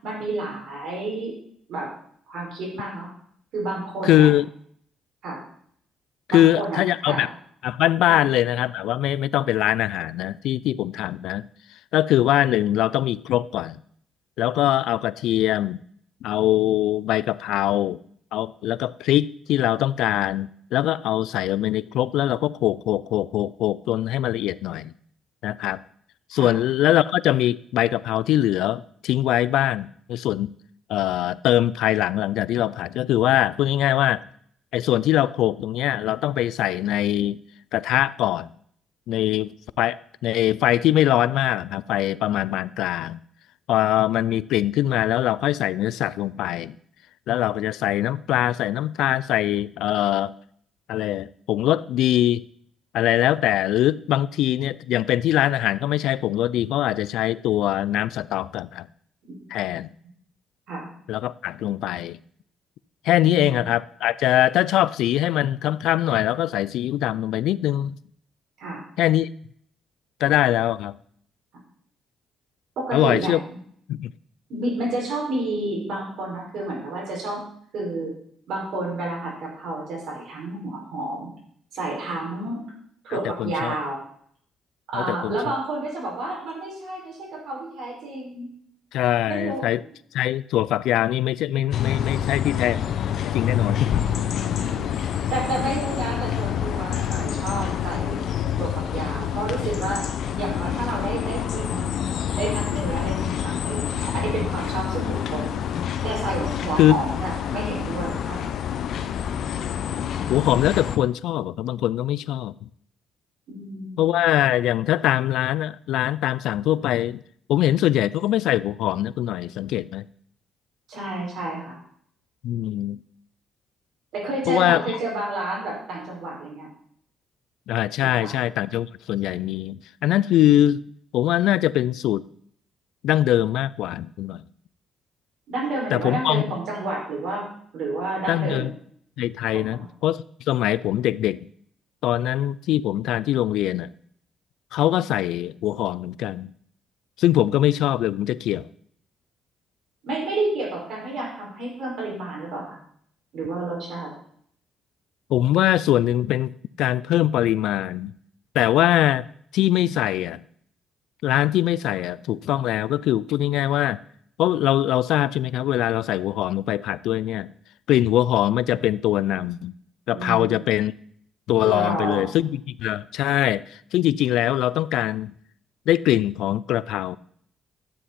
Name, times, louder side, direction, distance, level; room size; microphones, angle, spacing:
voice 1, 0.0-1.3 1.7-1.9 2.3-3.1 3.5-4.3 5.2-5.4 6.3-7.2 8.1-8.2 26.3-26.5 60.7-60.9 63.2-63.6 68.6-68.8 72.8-73.6 74.5-77.4 77.7-78.1 78.5-81.3 81.7-82.6 83.0-84.0 84.9-88.5 89.3-89.7 94.5-98.2 98.6-100.0 100.4-102.0 102.3-105.5 106.0-108.5 113.5-114.0 120.9-121.8 124.1-126.7 128.0-128.4 135.5-137.5 137.7-138.7 139.5-139.7 150.0-152.8 153.3-154.1 170.1-170.6 171.6-172.3, right 2 dB, 75° right, 5.5 m, -30 dB
voice 2, 4.0-4.5 6.3-7.3 7.6-11.5 11.9-13.8 14.4-15.8 16.2-18.0 18.3-24.9 25.4-25.8 26.3-30.5 30.9-34.2 34.7-37.4 37.7-38.5 39.1-39.5 39.8-43.2 43.7-46.8 47.3-50.3 50.9-52.5 52.9-58.9 59.5-59.9 61.1-62.2 63.0-68.0 69.0-69.3 70.2-71.0 72.9-73.4 73.9-74.1 83.1-83.7 84.9-85.4 88.9-89.8 90.1-92.8 93.2-93.9 106.8-107.0 110.3-112.5 114.0-117.2 117.5-120.0 122.4-123.0 124.5-125.0 127.7-130.8 131.1-132.2 133.0-134.4 135.9-136.4 138.3-138.7 139.2-141.4 142.0-143.9 144.7-146.5 147.2-148.7 155.3-158.1 158.5-159.2 159.5-160.4 161.2-164.0 164.4-167.5 167.9-169.7 170.1-170.9 171.5-175.3 175.9-177.2, left 13 dB, 85° left, 0.4 m, -22 dB
sound 1, 91.7-111.0, left 9 dB, 70° left, 0.9 m, -27 dB
12.5 x 9.2 x 4.2 m
cardioid pair, 90°, 0 cm